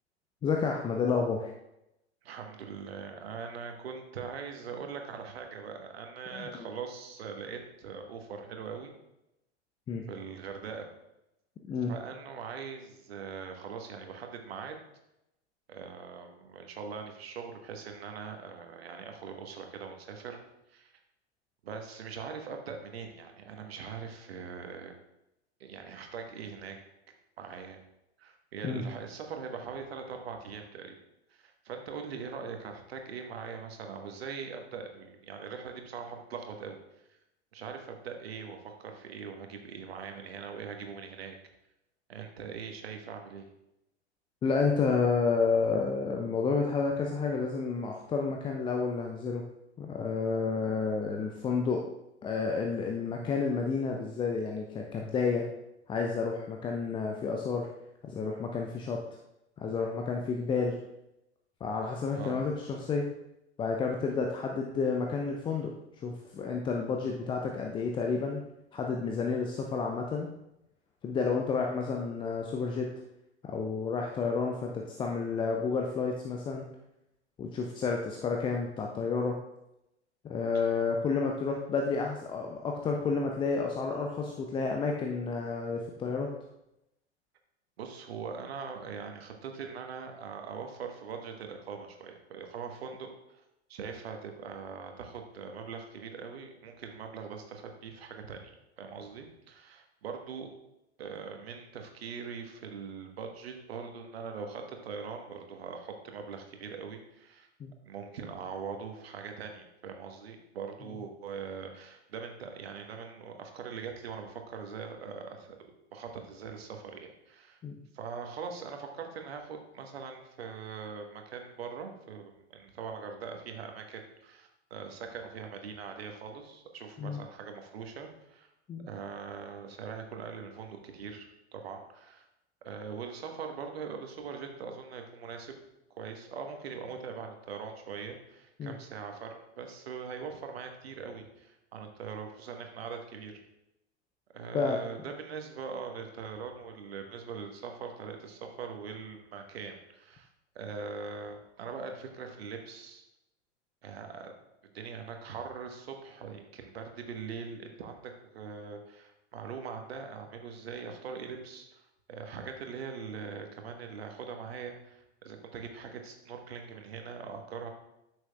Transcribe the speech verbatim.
ازيك يا احمد؟ ايه الاخبار؟ الحمد لله. انا كنت عايز اقول لك على حاجة بقى. انا خلاص لقيت اوفر حلو قوي في مم. الغردقة. مم. فانا عايز آه، خلاص يعني بحدد ميعاد آه، ان شاء الله يعني في الشغل بحيث ان انا آه، يعني اخد الاسرة كده ونسافر. بس مش عارف ابدأ منين، يعني انا مش عارف آه، يعني هحتاج ايه هناك معايا. هي ال- مم. السفر هيبقى حوالي ثلاثة أربعة ايام تقريبا. فانت قول لي ايه رأيك، هحتاج ايه معايا مثلا او ازاي ابدأ ال- يعني الرحلة دي بصراحة متلخبط قوي. مش عارف ابدأ ايه وافكر في ايه وهجيب ايه معايا من هنا وايه هجيبه من هناك. انت ايه شايف اعمل ايه؟ لا، انت الموضوع بيتحدد على كذا حاجه. لازم اختار المكان الاول اللي هنزله. آه الفندق. آه ال- المكان، المدينه بالذات، يعني ك- كبدايه. عايز اروح مكان فيه اثار، عايز اروح مكان فيه شط، عايز اروح مكان فيه جبال. فعلى حسب اه. اهتماماتك الشخصيه. بعد كده بتبدا تحدد مكان للفندق. شوف انت البادجت بتاعتك قد ايه تقريبا، تحدد ميزانيه للسفر عامه. تبدأ لو انت رايح مثلا سوبر جيت او رايح طيران، فانت تستعمل جوجل فلايتس مثلا، وتشوف سعر التذكرة كام بتاع الطيارة. آه، كل ما بتروح بدري احسن اكتر، كل ما تلاقي اسعار ارخص وتلاقي اماكن آه، في الطيارات. بص، هو انا يعني خطتي ان انا أ- اوفر في بادجت الاقامة شوية. فالاقامة في فندق شايفها تبقى تاخد مبلغ كبير قوي، ممكن المبلغ ده استفاد بيه في حاجة تانية. فاهم قصدي؟ برضو آه، من تفكيري في البادجت برضو ان انا لو خدت الطيران برضو هحط مبلغ كبير قوي، ممكن اعوضه في حاجة تانية. فاهم قصدي برضو آه، ده من تق- يعني ده من افكار اللي جات لي وانا بفكر ازاي آه، أث- بخطط ازاي للسفر يعني. فخلاص انا فكرت ان هاخد مثلا في مكان بره، في ان طبعا الغردقة فيها اماكن آه، سكن وفيها مدينة عادية خالص. اشوف مثلا حاجة مفروشة آه، سعرها هيكون اقل من الفندق كتير طبعا. آه، والسفر برضه هيبقى بالسوبر جيت، اظن هيكون مناسب كويس. اه ممكن يبقى متعب عن الطيران شوية، كام ساعة فرق، بس هيوفر معايا كتير قوي عن الطيران، خصوصا ان احنا عدد كبير. آه، ده بالنسبة اه للطيران، وبالنسبة للسفر طريقة السفر والمكان. آه، انا بقى الفكرة في اللبس. آه، الدنيا هناك حر الصبح، يمكن برد بالليل. انت عندك آه، معلومة عن ده؟ اعمله ازاي؟ اختار ايه لبس؟ آه، حاجات اللي هي ال- كمان اللي هاخدها معايا، اذا كنت اجيب حاجة سنوركلينج من هنا اجرها.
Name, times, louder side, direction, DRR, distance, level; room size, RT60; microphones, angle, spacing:
voice 1, 0.4-1.5 6.3-6.7 9.9-10.0 11.7-11.9 28.6-28.8 44.4-49.4 49.8-51.8 52.2-55.5 55.9-57.7 58.0-59.0 59.6-60.8 61.6-63.1 63.6-68.4 68.7-70.3 71.0-72.9 73.4-76.6 77.4-79.4 80.2-86.3 107.6-107.7 117.6-117.8 127.0-127.2 128.7-128.9 138.6-138.7 144.5-144.8, left 4 dB, 15° left, 1 dB, 0.5 m, -30 dB
voice 2, 2.2-8.9 10.1-10.9 11.9-14.8 15.7-20.4 20.7-20.9 21.6-24.9 25.6-26.8 27.4-27.8 28.2-31.0 31.3-36.8 37.5-41.4 42.1-43.5 62.1-62.4 80.5-80.6 87.8-93.4 93.7-98.5 98.8-100.5 101.0-107.5 107.9-115.6 115.9-117.6 117.9-128.5 128.9-132.3 132.6-135.6 135.9-143.4 144.3-150.3 150.5-153.0 153.8-154.3 154.7-161.8 162.1-167.7, right 6 dB, 60° right, 4 dB, 1.3 m, -42 dB
12.5 x 6.3 x 2.3 m, 0.87 s
figure-of-eight pair, 95°, 35 cm